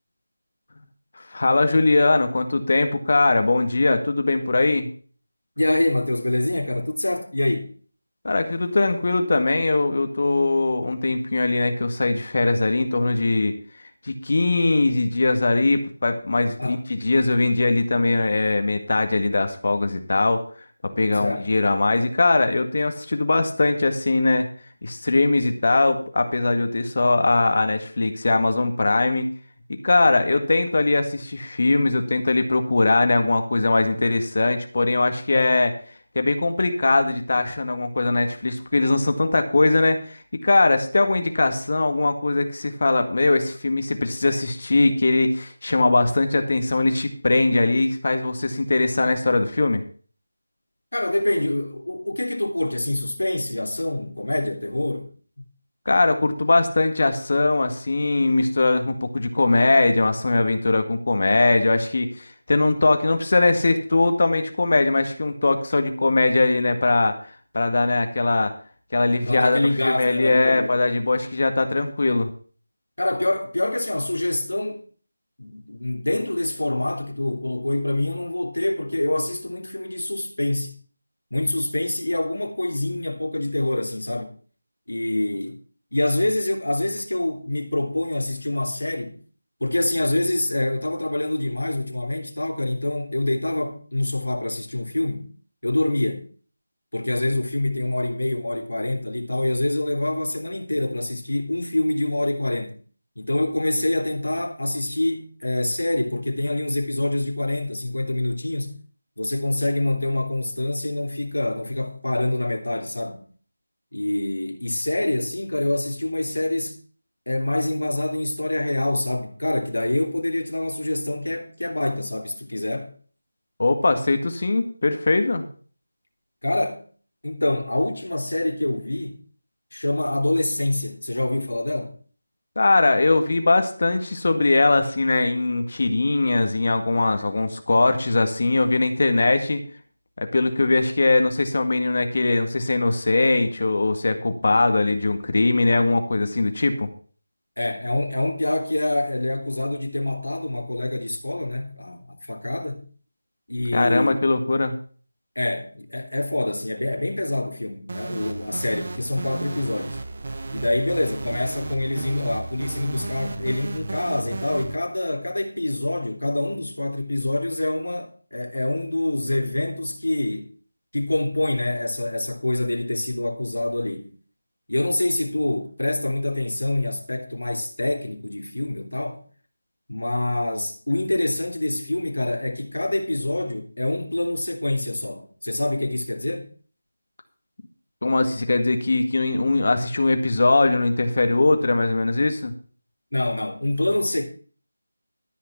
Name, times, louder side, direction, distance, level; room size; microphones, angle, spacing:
voice 1, 1.2-4.9 8.2-13.6 14.0-20.4 20.8-24.5 24.8-29.3 29.7-35.7 36.2-49.8 55.9-67.1 67.5-68.5 68.9-72.3 123.6-125.5 132.6-139.6 140.2-146.9 153.7-154.7 188.0-192.5, left 2 dB, 55° left, 1.9 m, -20 dB
voice 2, 5.6-7.7 16.6-16.8 21.1-21.5 35.3-35.5 50.9-55.1 55.4-55.5 69.3-70.8 73.0-74.8 75.4-80.7 81.3-84.3 84.9-85.6 85.9-89.2 89.6-95.3 95.6-96.3 96.9-102.8 103.2-108.8 109.2-113.2 113.9-116.8 117.3-122.9 126.4-126.8 127.2-129.2 129.7-131.9 147.6-152.9 153.5-154.2 155.4-160.0 160.5-170.5 170.9-174.1 174.7-179.2 179.9-186.5 193.1-194.2, left 1 dB, 90° left, 3.4 m, -25 dB
sound 1, 157.9-164.8, right 3 dB, 45° right, 1.2 m, -33 dB
13.5 x 5.8 x 7.0 m
figure-of-eight pair, 170°, 0 cm